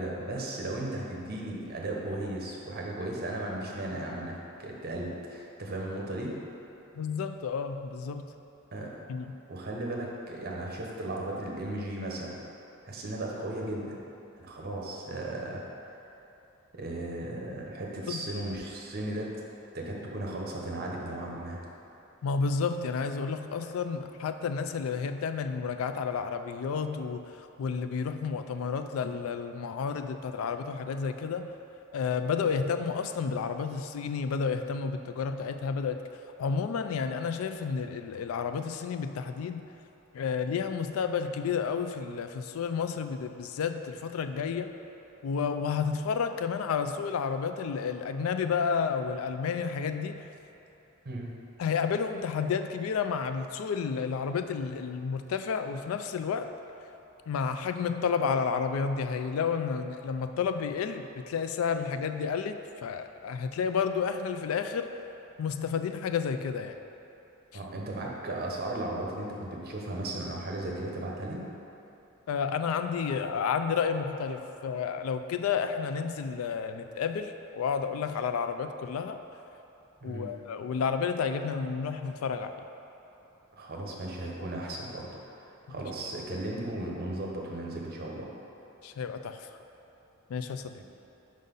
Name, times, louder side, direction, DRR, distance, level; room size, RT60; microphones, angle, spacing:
voice 1, 0.0-6.3 8.7-8.9 9.5-12.4 12.9-14.0 14.4-15.6 16.7-19.3 19.7-21.6 51.0-51.3 67.5-71.4 80.0-80.3 83.5-85.1 85.7-88.3 90.8-90.9, right 1 dB, 50° right, -2 dB, 0.9 m, -36 dB
voice 2, 6.9-8.2 9.1-9.3 18.1-18.2 22.2-31.5 31.9-36.0 36.4-39.6 40.1-44.7 45.2-50.2 51.6-56.5 57.3-64.9 65.4-66.8 72.3-79.2 80.0-82.5 88.8-89.5 90.3-90.8, left 6 dB, 80° left, 8 dB, 0.3 m, -31 dB
5.2 x 4.0 x 5.3 m, 3.0 s
head